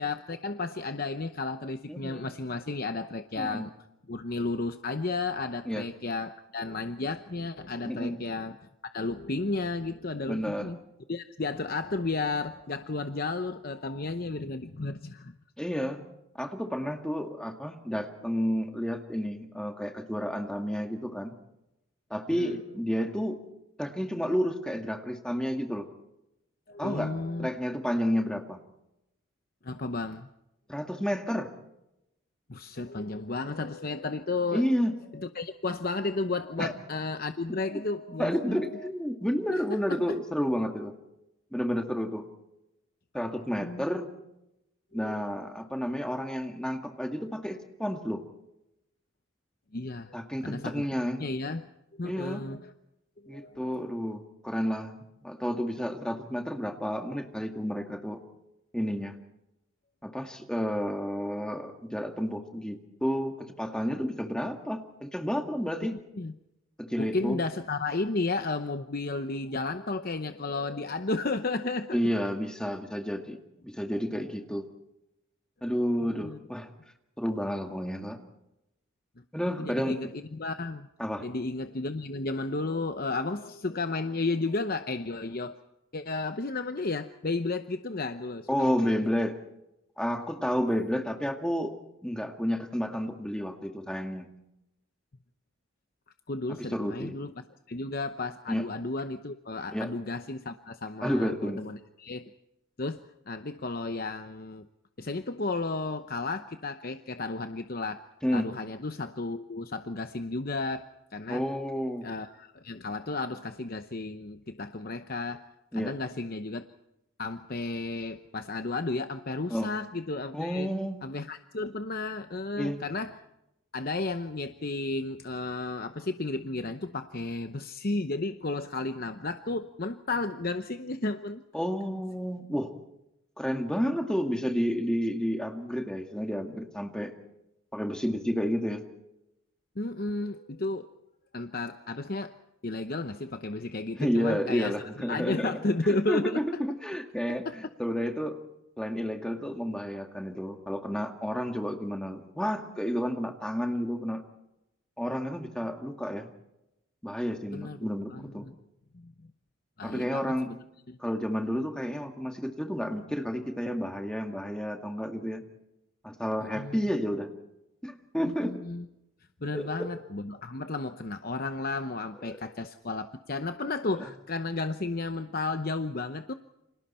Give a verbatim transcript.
Tiap track kan pasti ada ini karakteristiknya hmm. masing-masing ya, ada track yang hmm. murni lurus aja, ada track yeah. yang ada nanjaknya, ada hmm. track yang ada loopingnya gitu, ada looping. Jadi harus diatur-atur biar nggak keluar jalur uh, Tamiya-nya biar nggak keluar jalur. Iya, aku tuh pernah tuh apa dateng lihat ini uh, kayak kejuaraan Tamiya gitu kan, tapi hmm. dia itu tracknya cuma lurus kayak drag race Tamiya gitu loh. Tahu nggak hmm. tracknya itu panjangnya berapa? Berapa bang? seratus meter. Buset, panjang banget seratus meter itu. Iya. Itu kayaknya puas banget itu buat buat uh, adu drag itu. Bener bener tuh seru banget itu. Bener-bener seru tuh. seratus meter. Nah apa namanya orang yang nangkep aja tuh pakai spons loh. Iya. Saking kencengnya. Iya ya. Iya. Gitu, aduh keren lah. Gak tahu tuh bisa seratus meter berapa menit kali itu mereka tuh ininya. Apa uh, jarak tempuh segitu, kecepatannya tuh bisa berapa? Kenceng banget loh berarti. Kecil mungkin itu. Mungkin udah setara ini ya, uh, mobil di jalan tol kayaknya kalau diadu. Iya, bisa bisa jadi. Bisa jadi kayak gitu. Aduh, aduh. Wah, seru banget pokoknya tuh. Aduh, kadang inget ini bang. Apa? Jadi inget juga mainan zaman dulu. Uh, abang suka main yoyo juga nggak? Eh yoyo. Ya, apa sih namanya ya? Beyblade gitu nggak dulu? Oh, Beyblade. Aku tahu Beyblade, tapi aku nggak punya kesempatan untuk beli waktu itu sayangnya. Aku dulu sering main dulu pas S D juga, pas ya. adu-aduan itu, uh, ya. adu gasing sama sama teman-teman S D. Terus nanti kalau yang biasanya tuh kalau kalah kita kayak kayak taruhan gitulah. Hmm. Taruhannya tuh satu satu gasing juga, karena oh. uh, yang kalah tuh harus kasih gasing kita ke mereka. Kadang ya. gasingnya juga sampai pas adu-adu ya sampai rusak oh. gitu, sampai oh. sampai hancur pernah eh, yeah. karena ada yang nyeting eh, apa sih pinggir-pinggiran itu pakai besi, jadi kalau sekali nabrak tuh mental gangsingnya. Oh, wah keren banget tuh, bisa di di di upgrade ya, istilahnya di upgrade sampai pakai besi-besi kayak gitu ya. Mm-mm, itu antar harusnya ilegal nggak sih pakai besi kayak gitu? Iya, iya lah. Kayak sebenarnya itu selain ilegal tuh membahayakan itu. Kalau kena orang coba gimana? Wah, kayak itu kan kena tangan gitu, kena orang itu bisa luka ya. Bahaya sih benar-benar tuh. Tapi kayaknya orang kalau zaman dulu tuh kayaknya waktu masih kecil tuh nggak mikir kali kita ya bahaya, yang bahaya atau enggak gitu ya. Asal happy aja udah. Bener banget, bodo amat lah mau kena orang lah, mau sampai kaca sekolah pecah. Nah pernah tuh karena gangsingnya mental jauh banget tuh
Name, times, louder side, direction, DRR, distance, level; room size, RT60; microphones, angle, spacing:
voice 1, 0.0-3.7 4.1-8.6 8.8-10.8 11.1-15.4 22.3-22.6 26.7-27.5 29.6-30.3 32.5-34.7 35.1-38.9 39.5-39.6 43.6-43.8 44.9-45.2 49.7-50.8 51.2-52.7 53.2-53.6 66.2-66.3 67.0-72.1 75.6-75.7 76.0-76.4 79.6-80.9 81.2-85.6 85.9-89.0 96.3-102.3 102.8-104.7 105.0-108.0 108.3-110.8 111.1-111.4 112.0-115.5 115.7-116.6 117.2-120.7 121.0-123.2 123.7-131.4 139.8-140.9 141.3-142.3 142.6-146.4 147.3-147.5 157.5-158.5 158.9-159.3 159.8-160.6 160.9-161.0 166.5-166.8 168.2-168.9 169.4-176.3, left 3 dB, 45° left, 8 dB, 0.9 m, -33 dB
voice 2, 1.9-2.3 3.4-3.7 5.7-5.9 7.9-8.2 10.3-10.7 15.6-16.0 16.4-21.3 22.1-23.4 23.8-25.9 26.8-27.1 27.4-28.6 30.7-31.5 34.5-34.9 36.6-36.7 38.2-40.9 41.5-42.3 43.1-44.1 44.9-48.2 50.1-51.2 52.0-52.5 53.3-58.2 58.7-59.2 60.0-66.0 66.8-67.4 71.9-73.4 73.6-74.7 75.6-76.7 77.2-78.2 79.3-80.0 81.0-81.3 88.5-89.4 90.0-91.8 92.0-94.3 96.6-97.2 98.5-98.7 99.7-99.9 101.0-101.7 108.2-108.5 111.3-112.1 115.7-115.9 119.5-119.7 120.3-121.0 122.6-122.8 131.5-132.7 133.4-137.1 137.7-138.8 143.9-148.4 148.8-154.2 155.0-156.3 157.0-158.5 159.8-160.5 161.0-165.4 166.0-167.3 167.8-168.6 169.5-169.7 172.3-172.5 173.9-174.1, equal, 5° left, 4 dB, 2.1 m, -31 dB
29.5 x 26.5 x 4.4 m, 0.88 s
head